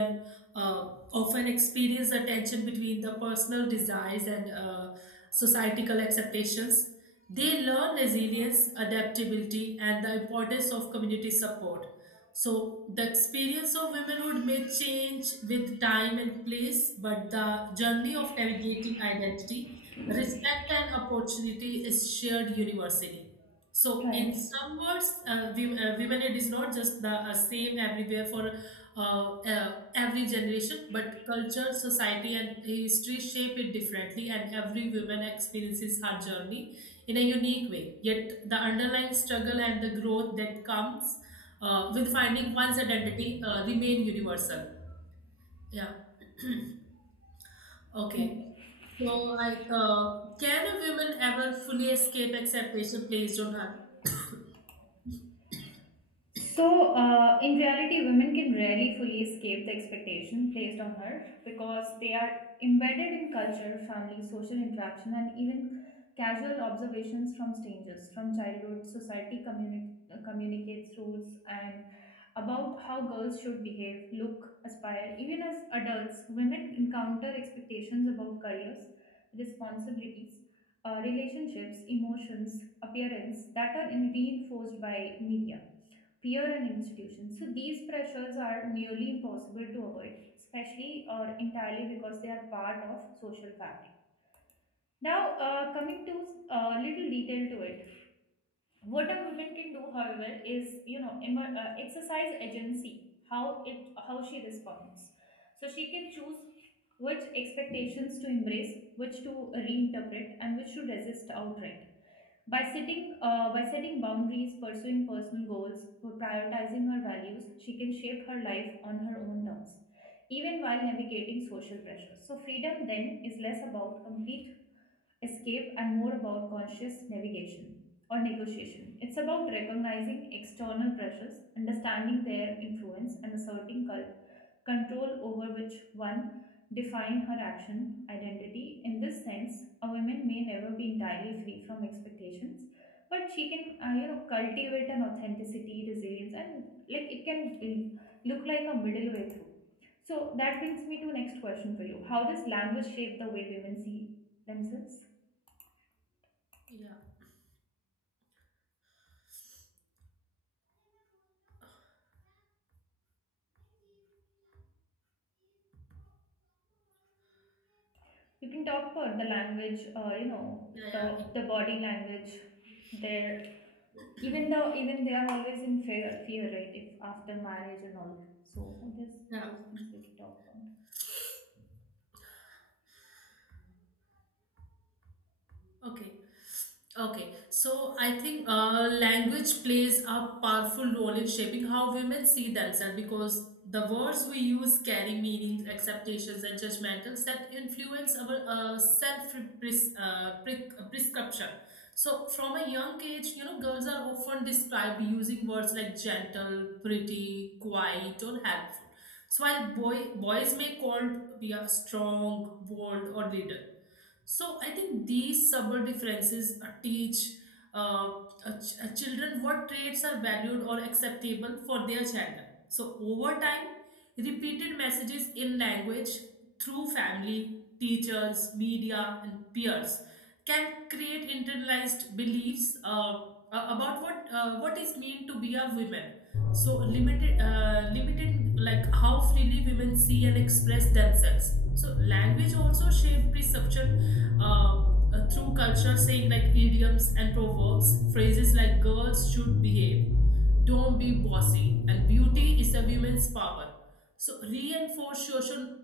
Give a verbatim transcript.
uh, often experience a tension between the personal desires and uh, societal expectations. They learn resilience, adaptability, and the importance of community support. So, the experience of womanhood may change with time and place, but the journey of navigating identity, respect, and opportunity is shared universally. So, in Right. some words, uh, wo- uh, womenhood is not just the uh, same everywhere for uh, uh, every generation, but culture, society, and history shape it differently, and every woman experiences her journey in a unique way. Yet, the underlying struggle and the growth that comes uh, with finding one's identity uh, remain universal. Yeah. Okay. Right. So, like, uh, can a woman ever fully escape expectation placed on her? So, uh, in reality, women can rarely fully escape the expectation placed on her because they are embedded in culture, family, social interaction, and even casual observations from strangers. From childhood, society communi- uh, communicates rules and about how girls should behave, look, aspire. Even as adults, women encounter expectations about careers, responsibilities, uh, relationships, emotions, appearance that are in- reinforced by media, peer, and institutions. So these pressures are nearly impossible to avoid, especially or entirely because they are part of social fabric. Now, uh, coming to a little detail to it, what a woman can do, however, is you know emer- uh, exercise agency. How it how she responds. So she can choose which expectations to embrace, which to reinterpret, and which to resist outright. By setting, uh, by setting boundaries, pursuing personal goals, or prioritizing her values, she can shape her life on her own terms, even while navigating social pressures. So, freedom then is less about complete escape and more about conscious navigation or negotiation. It's about recognizing external pressures, understanding their influence, and asserting cul- control over which one define her action identity. In this sense, a woman may never be entirely free from expectations, but she can, uh, you know, cultivate an authenticity, resilience, and like it can l- look like a middle way through. So that brings me to next question for you. How does language shape the way women see themselves? Yeah. You can talk about the language, uh, you know, Yeah, yeah. the the body language. Their even though even they are always in fear, fear, right? If after marriage and all. So what is Yeah. those things we can talk about? Okay. Okay, so I think uh, language plays a powerful role in shaping how women see themselves because the words we use carry meanings, acceptations, and judgmentals that influence our uh, self uh, pre- prescription. So, from a young age, you know, girls are often described using words like gentle, pretty, quiet, or helpful. So, while boy boys may called be a strong, bold, or leader. So I think these subtle differences uh, teach uh, uh, ch- uh, children what traits are valued or acceptable for their gender. So over time, repeated messages in language through family, teachers, media, and peers can create internalized beliefs uh, uh, about what uh, what is meant to be a woman. So limited uh, limited like how freely women see and express themselves. So language also shape perception uh, uh, through culture, saying like idioms and proverbs, phrases like girls should behave, don't be bossy, and beauty is a women's power. So reinforce social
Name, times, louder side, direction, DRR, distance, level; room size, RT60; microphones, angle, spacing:
voice 1, 0.0-6.8 7.3-23.2 23.7-41.0 41.2-44.7 45.7-45.9 46.4-46.7 47.4-48.3 49.0-54.4 54.8-55.2 55.5-55.7 56.3-56.6 156.7-157.0 170.7-171.1 172.9-173.0 173.9-174.4 179.3-179.5 180.9-181.4 182.2-182.6 183.0-183.3 185.8-186.1 186.4-186.7 186.9-208.6 209.0-213.6 214.0-222.4 222.7-223.7 224.2-226.2 226.6-233.2 233.5-236.1 236.5-241.5 241.8-244.8 245.1-250.0 250.6-253.7 254.2-255.7, right 2 dB, 35° right, 3 dB, 0.7 m, -32 dB
voice 2, 18.2-20.9 24.0-24.4 30.9-31.5 34.6-34.8 38.1-38.7 42.0-42.2 43.2-44.4 48.1-49.7 52.3-52.4 53.2-53.6 55.5-55.8 56.3-78.8 79.0-80.3 80.8-85.6 86.2-90.1 90.5-93.8 95.0-98.0 98.8-103.0 103.3-104.9 105.2-106.7 107.0-111.8 112.0-119.7 119.9-124.5 125.2-127.7 128.1-139.5 139.8-149.5 149.8-154.1 154.5-154.8 168.0-173.7 174.2-178.2 178.6-179.1 179.4-180.6 195.4-195.5 198.0-198.1, equal, 15° left, 0 dB, 0.5 m, -35 dB
sound 1, 236.3-253.2, left 2 dB, 50° left, 0.8 m, -24 dB
4.1 x 2.2 x 3.1 m, 0.92 s
cardioid pair, 60°, 39 cm